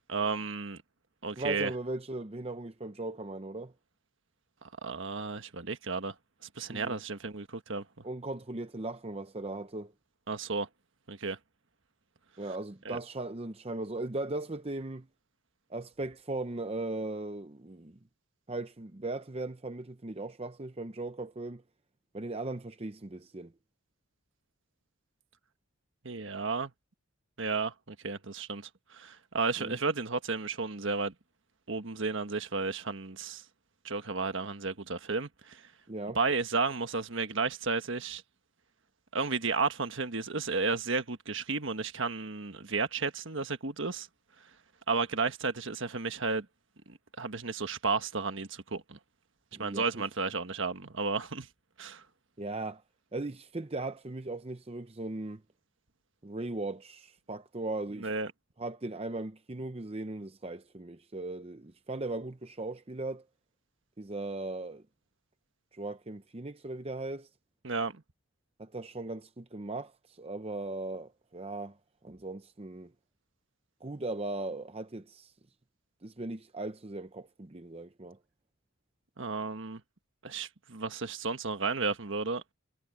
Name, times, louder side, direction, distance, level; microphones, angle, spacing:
voice 1, 0.1-0.8 1.2-1.7 4.8-6.1 6.5-7.8 10.3-10.7 11.1-11.4 12.8-13.0 26.0-26.7 27.4-31.1 31.7-33.4 33.8-35.6 36.1-38.2 39.1-44.1 44.9-46.5 46.9-49.0 49.6-51.5 51.8-52.0 58.0-58.3 67.6-68.0 79.2-79.8 80.2-82.4, right 4 dB, 60° right, 1.4 m, -33 dB
voice 2, 1.4-3.7 6.7-7.0 8.0-9.9 12.4-15.1 15.7-18.0 18.5-21.6 22.1-23.5 29.6-29.8 35.9-36.2 49.5-49.9 52.4-52.8 53.1-55.4 56.2-58.1 58.6-63.2 64.0-64.8 65.7-67.3 68.6-71.8 72.0-72.9 73.8-75.3 76.0-78.2, right 2 dB, 30° right, 0.7 m, -38 dB
head